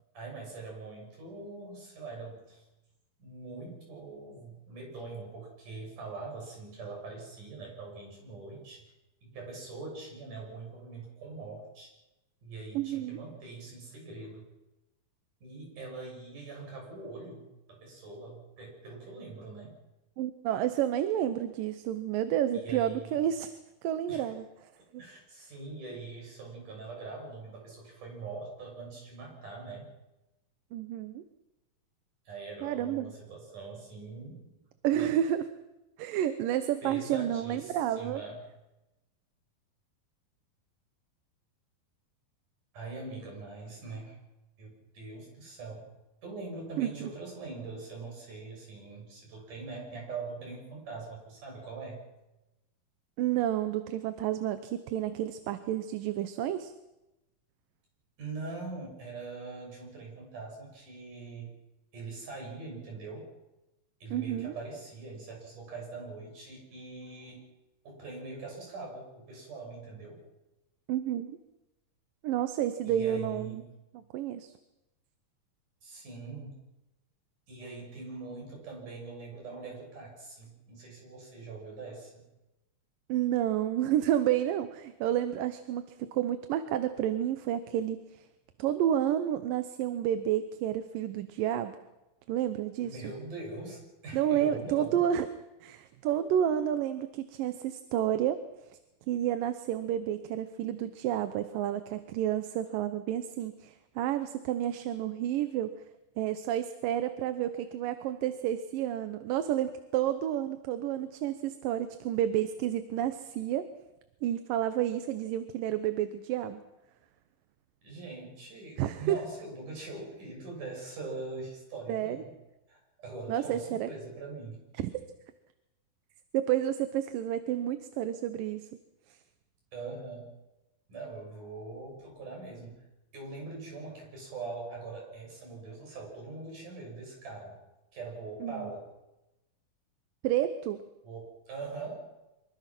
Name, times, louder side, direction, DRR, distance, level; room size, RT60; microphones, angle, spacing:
voice 1, 0.2-2.6 3.2-8.9 9.2-11.9 12.4-14.5 15.4-19.8 22.5-23.2 24.1-24.3 25.0-29.9 32.3-34.5 34.9-35.2 36.8-38.4 42.7-44.2 44.6-45.9 46.2-52.0 58.2-61.6 61.9-63.3 64.0-67.4 67.9-70.2 72.9-73.6 75.8-76.6 77.5-82.2 92.8-95.0 117.8-122.3 122.7-124.7 129.7-130.3 130.9-132.9 133.1-137.6 137.9-138.9 141.0-142.1, right 3 dB, 60° right, 0 dB, 8.5 m, -42 dB
voice 2, 12.7-13.2 20.2-23.5 23.8-24.5 24.9-25.0 30.7-31.2 32.6-33.1 34.8-35.4 36.0-38.2 46.8-47.1 53.2-56.7 64.1-64.5 70.9-71.4 72.2-73.6 74.1-74.5 83.1-88.0 88.6-91.8 92.3-93.0 94.1-95.3 95.6-98.4 99.1-105.7 106.2-113.7 114.2-116.6 118.8-119.2 121.9-122.2 123.3-123.9 124.8-124.9 126.3-128.7 138.4-138.6 140.2-140.8, right 11 dB, 75° right, 10 dB, 2.5 m, -30 dB
25.0 x 23.5 x 6.0 m, 0.98 s
omnidirectional pair, 4.1 m